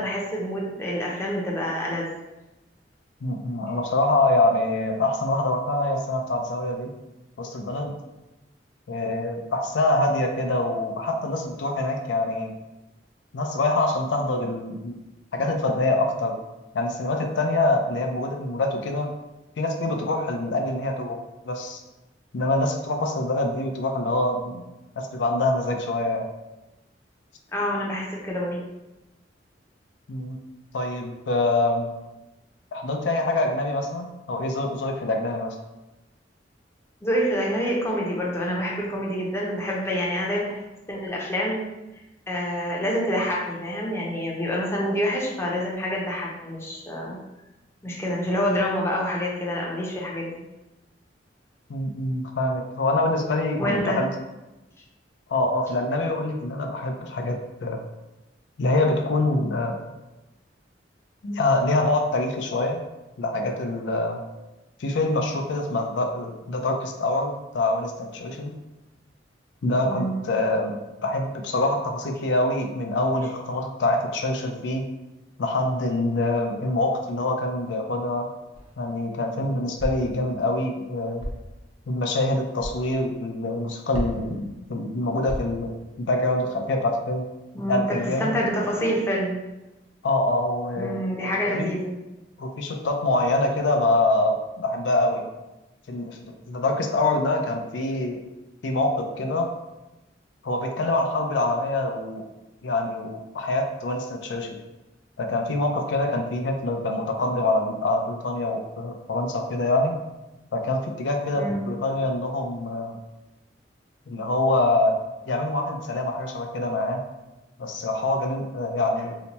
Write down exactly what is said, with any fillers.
باحس بmood الأفلام بتبقى ألذ. إمم، إمم. أنا بصراحة يعني أحسن واحدة رُحتها هي السينما بتاعة زاوية دي في وسط البلد. آآ باحسّها هادية كده، وحتى الناس اللي بتروح هناك يعني ناس رايحة عشان تحضر ال الحاجات الفنية أكتر. يعني السينمات التانية اللي هي موجودة في المولات وكده، في ناس كتير بتروح من أجل إن هي تروح بس، إنما الناس اللي بتروح وسط البلد دي بتروح اللي هو ناس بيبقى عندها مزاج شوية يعني. آه، أنا باحس بكده برضه. إمم. طيب آمم حضرتِ أي حاجة أجنبي مثلًا؟ أو إيه ذوق ذوقِك في الأجنبي مثلًا؟ ذوقي في الأجنبي كوميدي برضه، أنا باحب الكوميدي جدًا، باحب يعني أنا دايمًا باحس إن الأفلام آآ لازم تضحّكني فاهم، يعني بيبقى مثلًا مودي وِحِش فلازم حاجة تضحّكني مش مش كده، مش اللي هو دراما بقى وحاجات كده لأ، ما ليش في الحاجات دي. إمم، إمم، فاهمِك. هو أنا بالنسبة لي كنت وأنت؟ باحب آه، آه، في الأجنبي باقول لِك إن أنا باحب الحاجات اللي هي بتكون ليها ليها بُعد تاريخي شوية، الحاجات ال في فيلم مشهور كده اسمه The The Darkest Hour بتاع Winston Churchill. ده كنت إمم. باحب بصراحة التفاصيل فيه أوي، من أول الخطوات بتاعة تشرشل فيه لحد ال المواقف اللي هو كان بياخدها. يعني كان فيلم بالنسبة لي جامد أوي. آآ المشاهد، التصوير، الموسيقى ال الموجودة في الbackground الخلفية بتاعة الفيلم، إمم، يعني أنت كان بتستمتع جامد. بتفاصيل الفيلم. آه، آه، و إمم، دي حاجة وفي لذيذة. وفي شوتات معيّنة كده ب باحبها أوي. في ال في The Darkest Hour ده كان في في موقف كده، هو بيتكلم عن الحرب العالمية ويعني وحياة Winston Churchill. فكان في موقف كده، كان في هتلر كان متقدم على على بريطانيا وفرنسا وكده يعني، فكان في اتجاه كده من إمم. بريطانيا إنهم اللي هو يعملوا معاهدة سلام أو حاجة شبه كده معاه، بس راحوا جابوا يعني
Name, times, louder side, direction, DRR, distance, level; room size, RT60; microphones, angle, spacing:
voice 1, 0.0-2.1 27.5-28.6 37.0-40.6 40.9-41.6 42.3-47.2 47.8-50.3 53.6-54.0 69.8-70.1 87.5-89.4 90.7-92.0 111.3-111.6, equal, 15° left, -3 dB, 0.6 m, -27 dB
voice 2, 3.2-6.9 7.4-7.9 8.9-12.5 13.3-14.9 15.3-16.4 16.7-19.1 19.6-21.8 22.3-24.6 25.0-26.3 30.1-30.4 30.7-31.9 32.7-35.6 51.7-54.1 55.3-57.8 58.6-59.8 61.2-62.8 63.2-64.2 64.8-68.5 69.6-74.8 75.4-78.3 78.8-81.2 81.9-85.7 86.0-87.3 87.7-88.3 90.0-91.0 91.5-91.7 92.4-95.2 95.9-96.2 96.5-98.2 98.6-99.5 100.4-102.3 102.6-104.6 105.2-110.0 110.5-113.0 114.1-115.0 115.3-117.0 117.6-119.2, left 2 dB, 85° left, 3 dB, 0.4 m, -25 dB
sound 1, 78.5-78.9 79.8-80.2 81.2-81.5 82.6-82.8 83.9-84.4 85.3-85.7, equal, 35° right, 0.5 m, -33 dB
2.8 x 2.2 x 4.0 m, 1.0 s
head